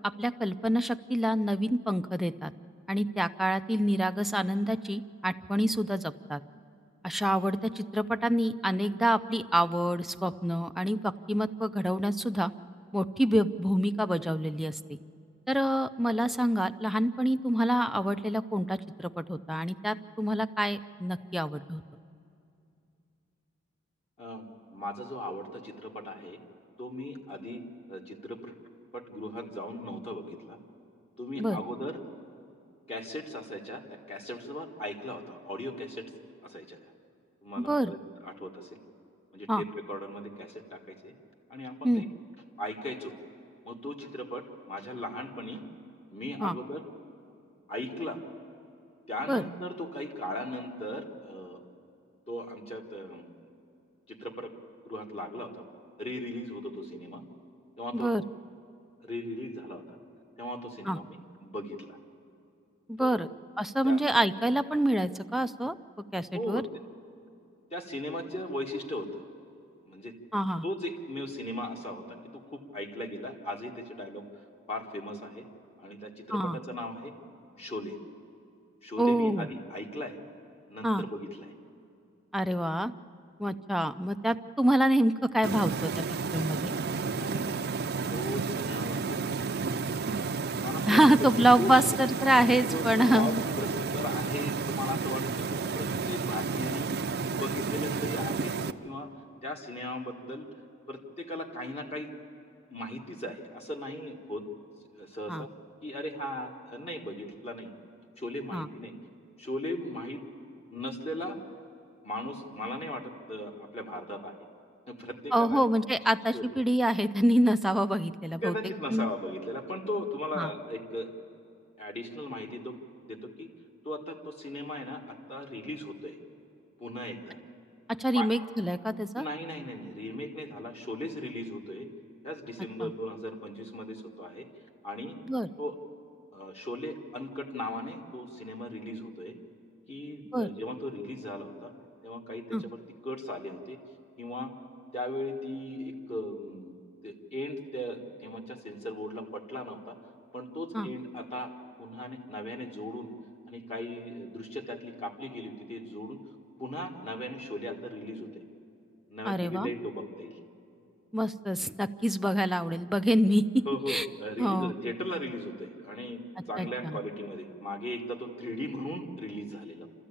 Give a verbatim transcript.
आपल्या कल्पनाशक्तीला नवीन पंख देतात आणि त्या काळातील निरागस आनंदाची आठवणीसुद्धा जपतात. अशा आवडत्या चित्रपटांनी अनेकदा आपली आवड, स्वप्न आणि व्यक्तिमत्व घडवण्यात सुद्धा मोठी भे भूमिका बजावलेली असते. तर अ, मला सांगा, लहानपणी तुम्हाला आवडलेला कोणता चित्रपट होता आणि त्यात तुम्हाला काय नक्की आवडलं होतं? अ, माझा जो आवडता चित्रपट आहे, तो मी आधी अ, चित्रपटगृहात जाऊन नव्हता बघितला. तो मी बरं. अगोदर कॅसेट्स असायच्या, त्या कॅसेट्सवर ऐकला होता. ऑडिओ कॅसेट्स असायच्या त्या. तुम्हाला बरं. कदाचित आठवत असेल. म्हणजे हां. टेप रेकॉर्डरमध्ये कॅसेट टाकायचे आणि आपण हं. ते ऐकायचो. मग तो चित्रपट माझ्या लहानपणी मी हां. अगोदर ऐकला. बरं. त्यानंतर तो काही काळानंतर अ, तो आमच्यात अ, चित्रपटगृहात लागला होता. री-रिलीज होतो तो सिनेमा. तेव्हा तो बरं. री-रिलीज झाला होता. तेव्हा तो हां. सिनेमा मी बघितला. तर बरं. असं त्या म्हणजे ऐकायला पण मिळायचं का असं हो, हो. कॅसेटवर? त्या त्या सिनेमाचं वैशिष्ट्य होतं. म्हणजे हां, हां. तोच एकमेव सिनेमा असा होता, की तो खूप ऐकला गेला. आजही त्याचे डायलॉग फार फेमस आहेत आणि त्या हां. चित्रपटाचं नाव आहे शोले. शोले मी ओह! आधी ऐकलाय, हां. नंतर बघितलाय. अरे वाह! मग अच्छा. मग त्यात तुम्हाला नेमकं काय भावतं त्या पिक्चरमध्ये? तो जो मला तो प्रत्येक ब्लॉकबस्टर तर आहेच तो पण ब्लॉकबस्टर तर आहेच. तो मला असं वाटतं, की तो प्रत्येक भारतीयाने बघितलेला तरी आहेच किंवा त्या सिनेमाबद्दल प्रत्येकाला काही ना काही माहितीच आहे. असं नाही होत स सहसा, हां, की "अरे हां, नाही बघितला नाही. शोले हां. माहिती नाही." शोले माहीत नसलेला माणूस मला नाही वाटत अ, आपल्या भारतात आहे. अ, प्रत्येकाला हो, म्हणजे आताची शोले पिढी आहे त्यांनी नसावा बघितलेला बहुतेक कदाचित पण नसावा बघितलेला. पण तो तुम्हाला हां, एक अ, ॲडिशनल माहिती तो देतो, की तो आता तो सिनेमा आहे ना, आता रिलीज होतोय पुन्हा एकदा. अच्छा पा रिमेक झालाय का त्याचा? नाही, नाही, नाही, नाही. रिमेक नाही झाला. शोलेच रिलीज होतोय. ह्याच डिसेंबर अच्छा. दोन हजार पंचवीस मध्येच होतो आहे आणि बरं, तो अ, शोले अनकट नावाने तो सिनेमा रिलीज होतोय, की अ, बरं. जेव्हा तो रिलीज झाला होता, तेव्हा काही हां. त्याच्यावरती कट्स आले होते किंवा त्यावेळी ती एक अं, ते एंड त्या तेव्हाच्या सेन्सर बोर्डला पटला नव्हता. पण तोच हां. एंड आता पुन्हा ने- नव्याने जोडून आणि काही दृश्य त्यातली कापली गेली होती, ते जोडून पुन्हा नव्याने शोले आता रिलीज होतंय. नव्या अरे वाह! पिढीलाही तो बघता येईल. मस्तच. नक्कीच बघायला आवडेल. बघेन मी. हो, हो. अ, रिलीज हो. होतंय. थिएटरला रिलीज होतंय आणि अच्छा, चांगल्या अच्छा. क्वालिटीमध्ये. मागे एकदा तो थ्री डी म्हणून रिलीज झालेला.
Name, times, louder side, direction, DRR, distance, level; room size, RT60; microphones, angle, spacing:
voice 1, 0.2-2.5 2.9-6.4 7.0-12.5 12.9-15.0 15.5-21.8 31.4-31.6 37.6-37.9 39.5-39.6 41.8-42.0 46.4-46.6 49.3-49.4 58.0-58.2 60.9-61.0 62.9-63.3 63.6-65.7 66.1-66.6 70.3-70.6 76.3-76.6 79.0-79.5 80.8-81.0 82.3-82.9 83.4-86.0 86.3-86.7 90.9-93.4 105.3-105.5 108.5-108.7 115.3-118.6 118.9-119.1 120.4-120.5 128.0-129.3 132.8-132.9 135.3-135.5 140.3-140.5 142.5-142.6 150.7-150.9 159.3-159.7 161.1-164.1 164.4-164.7 166.6-167.0, right 1 dB, ahead, 8 dB, 0.5 m, -27 dB
voice 2, 24.2-26.4 26.8-27.6 27.9-28.5 28.9-30.6 31.2-32.0 32.9-36.0 36.4-36.9 37.4-38.0 38.2-38.8 39.3-41.1 41.5-42.1 42.6-43.1 43.6-45.6 46.1-46.8 47.7-48.2 49.1-51.6 52.3-53.3 54.1-54.5 54.9-55.6 56.0-57.2 57.8-58.1 59.0-60.0 60.4-62.0 63.0-63.3 63.8-64.0 66.3-66.7 67.7-69.2 69.9-70.1 70.6-72.2 72.5-74.2 74.7-75.5 75.8-77.1 77.6-78.0 78.8-80.2 80.7-81.5 86.8-87.6 88.1-89.4 90.6-91.0 91.6-91.8 92.7-96.9 97.3-99.1 99.4-100.5 100.9-102.1 102.7-104.4 104.9-105.5 105.8-107.7 108.2-108.9 109.4-110.2 110.7-111.4 112.0-114.3 114.9-115.6 116.3-116.5 118.4-121.2 121.8-122.7 123.0-123.5 123.8-126.2 126.8-127.4 128.1-128.3 129.2-131.9 132.2-134.4 134.8-135.2 135.6-135.7 136.3-139.3 139.9-141.7 142.0-143.8 144.2-144.5 144.9-146.8 147.0-149.9 150.3-151.5 151.8-153.1 153.5-156.2 156.6-158.3 159.1-160.4 163.7-166.2 166.5-169.9, left 1 dB, 30° left, 1 dB, 1.8 m, -38 dB
sound 1, 85.4-98.7, right 4 dB, 50° right, 0.6 m, -32 dB
28.5 x 13.5 x 8.6 m, 2.5 s
head